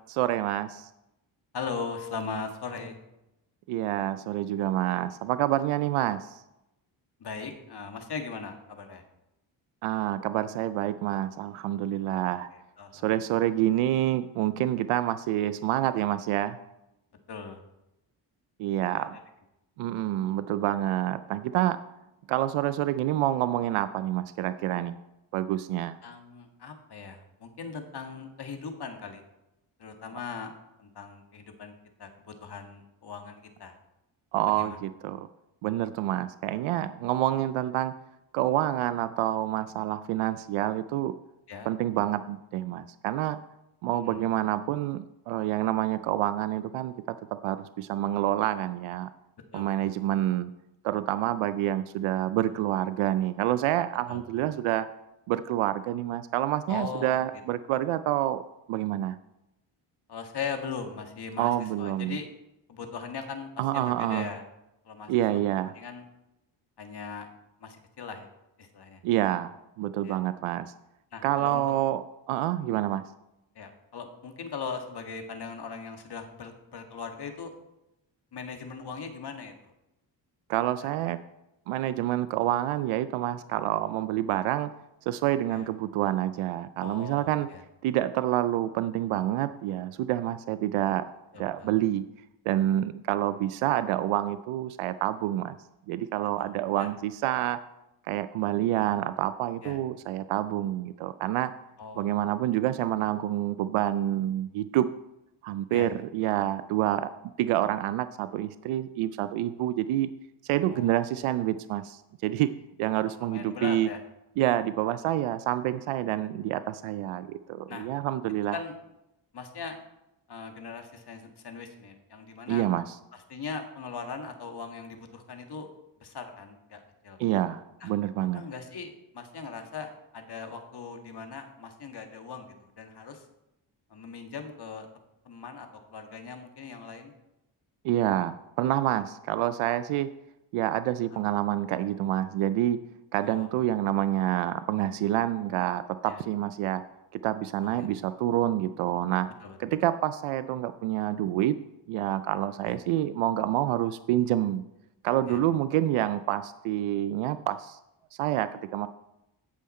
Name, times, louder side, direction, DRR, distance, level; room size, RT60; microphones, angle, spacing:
voice 1, 0.1-0.9 3.7-6.4 9.8-12.5 12.9-16.6 18.6-19.2 19.8-21.8 22.3-25.0 25.3-26.0 34.3-35.3 35.6-37.9 38.3-41.1 41.7-43.4 43.8-47.2 47.4-49.1 49.5-50.5 50.8-54.9 55.3-58.4 58.7-59.2 61.4-62.2 63.6-64.3 65.1-65.7 69.0-70.7 71.2-73.0 80.5-81.2 81.7-84.7 85.1-87.5 87.8-91.0 91.4-92.1 92.5-95.6 95.9-97.6 98.1-101.5 102.0-104.9 105.4-107.1 107.4-110.1 110.5-112.5 112.8-113.9 114.4-118.6 122.5-123.0 127.2-128.4 137.8-140.1 140.5-142.8 143.1-146.8 147.2-149.3 149.6-151.6 151.9-154.6 155.0-157.8 158.2-158.9, right 13 dB, 80° right, 13 dB, 0.6 m, -27 dB
voice 2, 1.5-3.0 7.2-9.0 12.1-12.9 17.3-17.6 18.8-19.1 26.0-29.2 29.8-30.5 30.8-31.7 32.0-33.7 34.6-34.8 41.5-41.7 44.0-44.2 49.5-49.9 54.1-54.5 56.7-57.2 60.1-62.3 62.7-64.4 64.9-65.5 65.7-66.1 66.8-67.3 67.6-68.3 68.6-69.0 70.0-70.2 71.1-71.6 73.6-77.5 78.3-79.7 80.8-81.1 85.5-85.7 86.8-87.6 91.3-91.7 96.4-96.5 96.8-96.9 99.6-99.8 101.8-102.2 105.7-105.9 110.7-111.1 112.8-114.0 117.7-117.9 118.5-118.8 119.3-119.8 120.3-122.7 123.1-125.7 126.0-127.2 127.8-127.9 128.2-133.2 133.9-134.9 135.3-137.1 143.2-143.5 146.1-146.2 147.6-147.9 149.4-149.6 152.6-152.8 155.3-155.4, left 5 dB, 50° left, 6 dB, 1.8 m, -39 dB
16.0 x 5.7 x 4.3 m, 0.90 s
cardioid pair, 65°, 49 cm